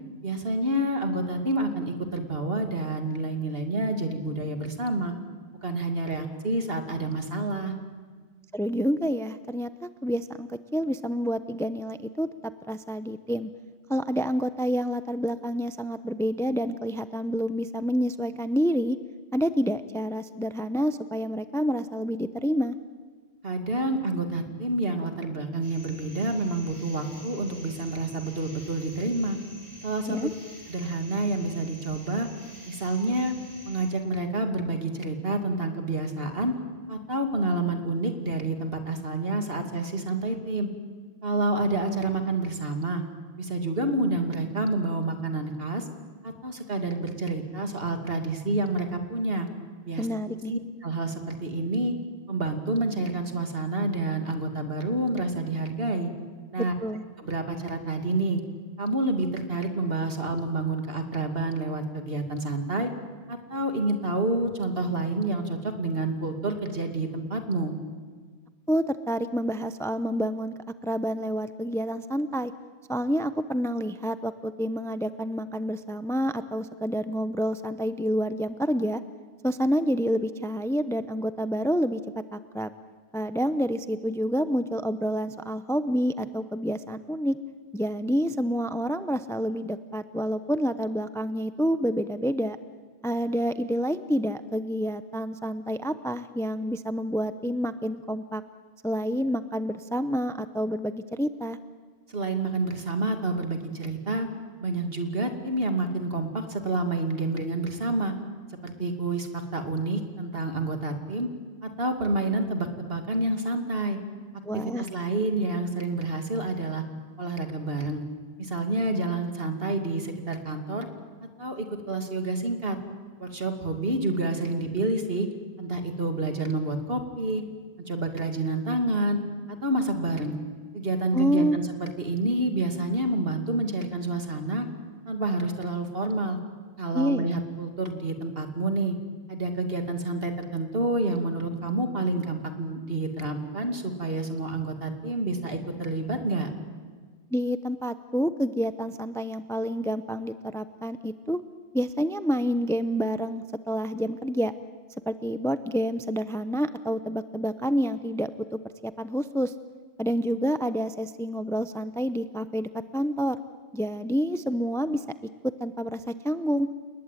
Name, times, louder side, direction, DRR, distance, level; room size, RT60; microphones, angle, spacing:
voice 1, 0.2-5.1 5.6-7.7 23.4-29.4 29.8-30.2 30.7-32.3 32.7-33.4 33.6-36.5 36.9-40.7 41.2-43.0 43.4-45.9 46.2-49.5 49.9-50.1 50.5-51.9 52.3-56.1 56.5-56.7 57.2-58.4 58.8-62.9 63.3-67.8 102.1-104.3 104.6-108.1 108.6-111.3 111.6-114.0 114.5-116.8 117.2-118.0 118.4-120.9 121.4-122.8 123.2-125.3 125.6-127.4 127.9-129.2 129.5-130.4 130.7-134.7 135.1-136.4 136.8-139.0 139.3-146.5, right 2 dB, 60° right, 6 dB, 2.7 m, -28 dB
voice 2, 8.5-12.3 12.7-13.5 13.9-19.0 19.3-22.8 30.1-30.3 50.0-50.5 56.6-57.0 68.7-70.5 70.8-72.5 72.9-79.0 79.4-82.7 83.1-87.4 87.7-92.6 93.0-98.4 98.8-101.6 114.5-114.9 131.1-131.6 136.9-137.3 147.3-151.4 151.7-154.5 155.1-158.3 158.8-159.5 160.0-163.4 163.7-165.0 165.4-166.7, equal, 5° left, 13 dB, 0.7 m, -28 dB
sound 1, 25.6-33.9, equal, 35° right, 7.6 m, -48 dB
30.0 x 20.0 x 9.1 m, 1.6 s
omnidirectional pair, 1.1 m